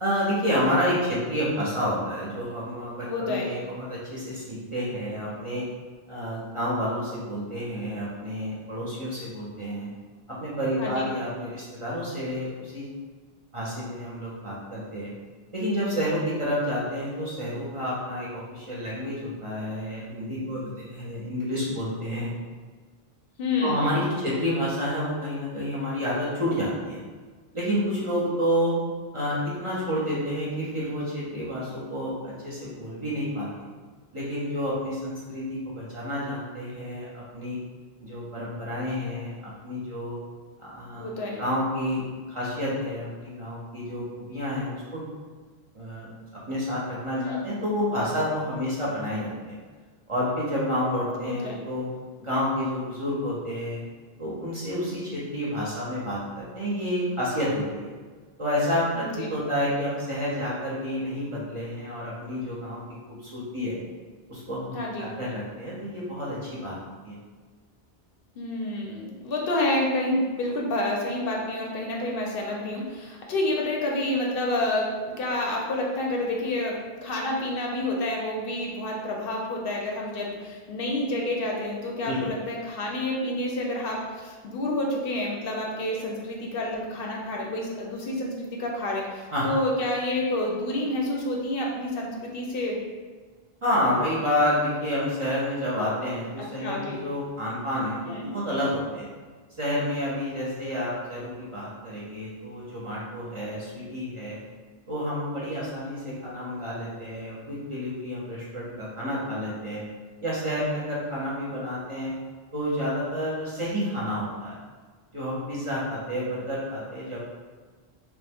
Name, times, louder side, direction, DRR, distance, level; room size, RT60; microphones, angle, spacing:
voice 1, 0.0-5.6 6.1-9.9 10.3-12.9 13.5-15.1 15.5-22.3 23.6-27.0 27.5-28.7 29.1-33.7 34.1-37.6 38.0-40.2 40.6-41.1 41.4-42.0 42.3-45.0 45.7-46.1 46.5-49.5 50.1-51.8 52.2-53.8 54.2-57.9 58.4-62.8 63.1-63.8 64.3-66.8 67.0-67.2 82.0-82.2 89.3-89.5 93.6-99.1 99.6-104.4 104.9-109.8 110.2-112.1 112.5-114.6 115.1-117.2, equal, 35° right, -7 dB, 0.6 m, -29 dB
voice 2, 3.0-3.5 10.8-11.1 23.4-23.8 41.0-41.4 47.1-47.4 51.2-51.6 58.9-59.3 64.7-65.1 68.4-74.9 75.2-76.8 77.0-92.8 96.6-97.0 98.0-98.3, left 1 dB, 70° left, -1 dB, 0.7 m, -29 dB
3.1 x 2.1 x 3.4 m, 1.4 s
omnidirectional pair, 1.1 m